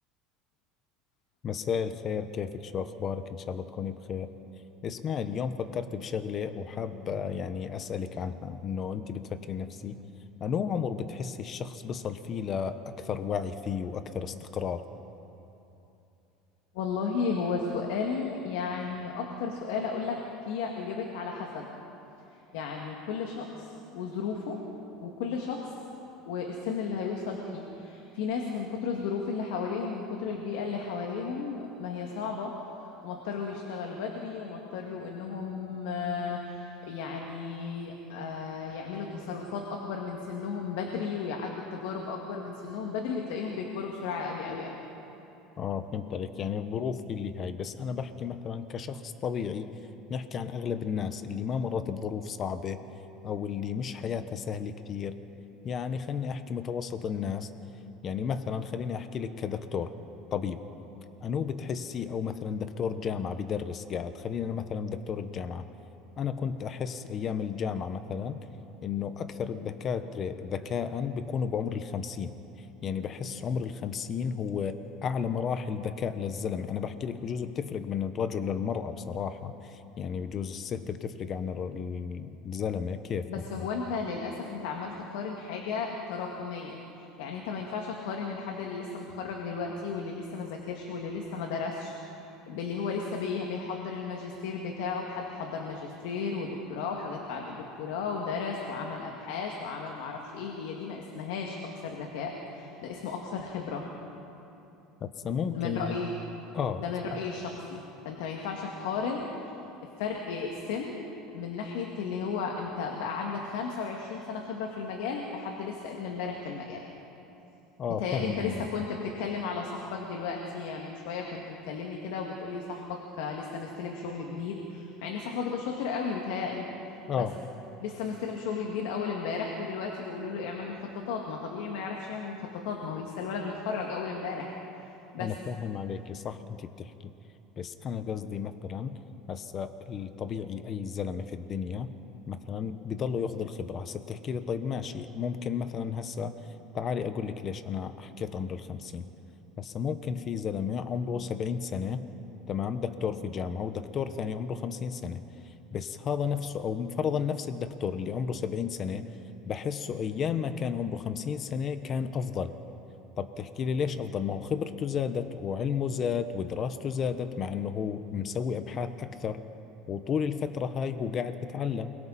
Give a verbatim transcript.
مساء الخير، كيفك؟ شو أخبارك؟ إن شاء الله تكوني بخير. اسمعي، اليوم فكرت بشغلة وحاب يعني أسألك عنها، إنه أنت بتفكري نفسي أنو عمر بتحسي الشخص بصل فيه لأكثر وعي فيه وأكثر استقرار؟ والله هو السؤال يعني اكتر سؤال اقول لك فيه اجابه على حسب. يعني كل شخص وظروفه، وكل شخص والسن اللي هيوصل فيه. في ناس من كتر الظروف اللي حواليهم، من كتر البيئه اللي حواليهم ما هي صعبه، وما اضطروا يشتغلوا بدري، وما اضطروا انهم آه، يعني آه، يعملوا تصرفات اكبر من سنهم بدري، ويعدوا تجارب اكبر من سنهم بدري، وتلاقيهم بيكبروا بسرعه قوي قوي قوي. آه، فهمت عليك. يعني الظروف هي اللي هاي، بس أنا بحكي مثلا كشخص طبيعي. نحكي عن أغلب الناس اللي ما مرت بظروف صعبة أو اللي مش حياتها سهلة كثير. يعني خلني أحكي متوسط الناس. يعني مثلا خليني أحكي لك كدكتور طبيب، أنو بتحسي؟ أو مثلا دكتور جامعة بدرس قاعد، خلينا مثلا دكتور الجامعة. أنا كنت أحس أيام الجامعة مثلا إنه أكثر الدكاترة ذكاء بيكونوا بعمر الخمسين. يعني بحس عمر الخمسين هو أعلى مراحل ذكاء للزلمة. أنا بحكي لك بجوز بتفرق من الرجل للمرأة بصراحة. يعني بجوز الست بتفرق عن الر- الزلمة كيف بس مثلا. هو انت للاسف انت عمال تقارن حاجه تراكميه. يعني انت ما ينفعش تقارن الحد اللي لسه متخرج دلوقتي، واللي لسه ما ذاكرش، واللي لسه ما درسش، باللي هو لسه بي- بيحضر الماجستير بتاعه، بحد حضر ماجستير ودكتوراه وحاجات بعد الدكتوراه ودرس وعمل ابحاث وعمل معرفش ايه. هي دي ما اسمهاش اكثر ذكاء، ده اسمه اكثر خبره. بس من ممكن. رايي، ده آه. من رأيي الشخصي. فانت ما ينفعش تقارن فرق السن من ناحية اللي هو انت بقى عندك خمسة وعشرين سنة خبرة في المجال لحد لسه ابن امبارح في المجال. آه، بتهيألي انت فاهم لسه عليك. كنت بتتكلم على صاحبك دلوقتي، يعني من شوية كنت بتكلمني كده وبتقولي صاحبك لسه مستلم شغل جديد، مع ان صاحبك ده شاطر قوي بتهيألي، بس آه. لسه مستلم شغل جديد اول امبارح، ودلوقتي بيقولوا له اعمل مخططات. ما طبيعي ما يعرفش يعمل مخططات، ما هو لسه الولد متخرج اول امبارح. أنا بس فاهم عليك، صح أنت بتحكي. بس أنا قصدي مثلا هسا الطبيعي أي زلمة في الدنيا مثلا بضله ياخذ الخبرة. هسا بتحكي لي طيب ماشي، ممكن مثلا هسا تعالي أقول لك ليش أنا حكيت عمر الخمسين. هسا ممكن في زلمة عمره سبعين سنة، تمام، دكتور في جامعة، ودكتور ثاني عمره خمسين سنة. بس هذا نفسه، أو فرضا نفس الدكتور اللي عمره سبعين سنة، بحسه أيام ما كان عمره خمسين سنة كان أفضل. طب تحكي لي ليش أفضل؟ ما هو خبرته زادت وعلمه زاد ودراسته زادت، مع إنه هو مسوي أبحاث أكثر، وطول الفترة هاي هو قاعد بتعلم.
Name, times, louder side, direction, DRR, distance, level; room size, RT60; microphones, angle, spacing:
voice 1, 1.4-4.3 4.8-10.0 10.4-14.8 45.6-49.7 50.1-52.8 53.2-55.1 55.6-57.5 58.0-59.9 60.3-60.6 61.2-65.7 66.2-68.4 68.8-72.4 72.8-83.7 105.0-106.0 106.5-106.8 117.8-118.6 127.1-127.4 135.2-137.1 137.6-139.0 139.3-141.9 142.3-146.4 146.7-149.1 149.6-152.1 152.5-155.2 155.7-159.1 159.5-162.5 163.2-169.4 169.9-171.9, left 7 dB, 35° left, 10 dB, 1.0 m, -33 dB
voice 2, 16.7-21.7 22.5-24.6 25.0-25.7 26.3-32.5 33.0-44.8 83.3-91.9 92.5-101.6 101.8-103.9 105.5-106.2 106.8-109.6 109.8-111.0 111.3-116.8 118.0-126.7 127.1-127.3 127.8-134.6 135.1-135.3, left 5 dB, 80° left, 1 dB, 2.3 m, -34 dB
28.5 x 22.5 x 4.3 m, 2.9 s
supercardioid pair, 120°, 0 cm